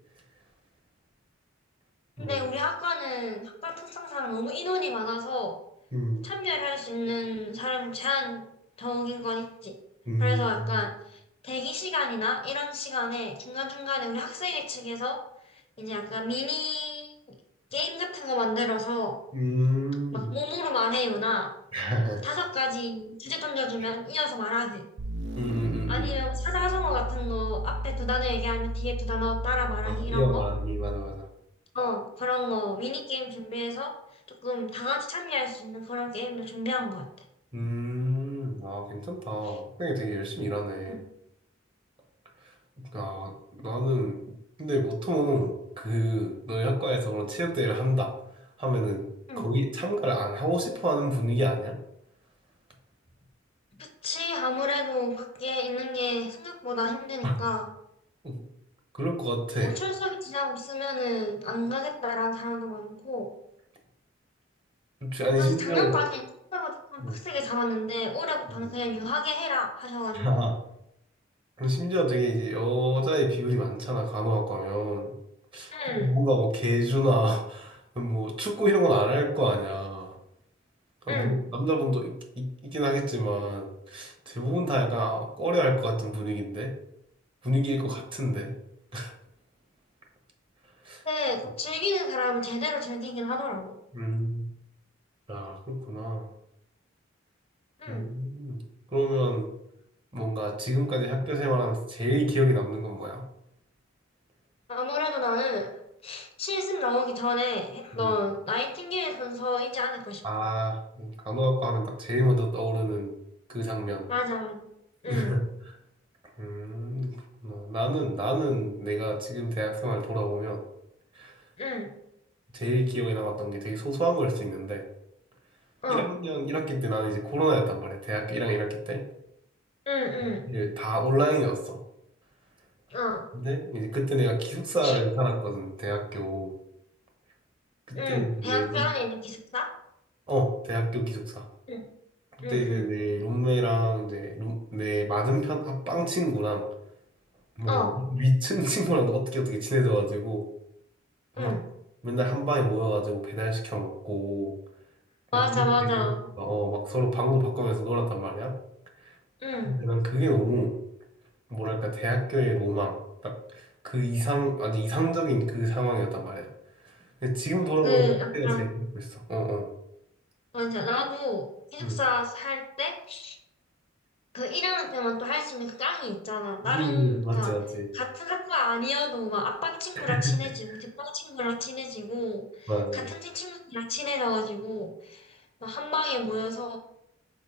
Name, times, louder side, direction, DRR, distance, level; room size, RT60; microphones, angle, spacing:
voice 1, 2.2-5.5 6.2-8.4 8.8-9.7 10.2-15.2 15.8-17.1 17.7-19.2 20.1-21.5 22.2-24.8 25.9-30.4 31.7-33.9 34.4-37.0 39.4-39.6 40.9-41.0 49.3-49.4 53.8-57.7 59.6-63.3 65.4-66.2 66.5-70.5 75.7-76.1 81.1-81.4 91.1-93.7 97.8-98.1 104.7-105.7 106.0-110.2 114.1-114.6 115.0-115.4 121.6-121.9 125.8-126.1 129.9-130.4 132.9-133.3 134.8-135.0 137.9-139.7 141.7-141.8 142.4-142.9 147.7-148.0 151.4-151.6 155.3-156.2 159.4-159.8 167.6-168.6 170.5-171.4 171.7-173.4 174.3-177.5 177.9-186.8, left 2 dB, 30° left, 4 dB, 0.7 m, -30 dB
voice 2, 5.9-6.3 10.1-10.8 19.3-20.3 21.7-22.2 25.4-26.1 29.8-31.3 37.5-41.0 42.9-43.3 43.6-44.2 44.6-48.1 48.6-49.1 49.4-51.8 57.2-57.3 58.2-58.4 59.0-59.8 65.0-66.0 67.0-67.1 70.1-70.5 71.6-75.1 75.5-80.1 81.1-86.7 87.4-88.5 88.9-89.1 90.8-91.0 93.9-94.4 95.3-96.3 97.9-98.6 98.9-99.5 100.1-103.2 107.9-108.1 110.2-113.1 113.5-114.1 115.0-115.4 116.4-117.2 117.4-120.6 121.2-121.3 122.5-124.8 125.9-129.0 130.5-131.8 133.3-136.5 137.9-138.8 140.3-141.4 142.4-146.6 147.6-147.8 148.1-150.4 151.4-151.5 152.0-154.5 155.3-156.1 156.4-158.5 159.6-160.7 161.5-166.5 167.2-168.1 168.3-169.7 171.8-172.0 176.6-177.9 180.0-180.4 180.7-180.8 182.7-183.0, equal, 25° right, 2 dB, 1.0 m, -28 dB
sound 1, 25.0-31.1, equal, 65° right, 0.5 m, -32 dB
5.3 x 4.5 x 4.1 m, 0.79 s
head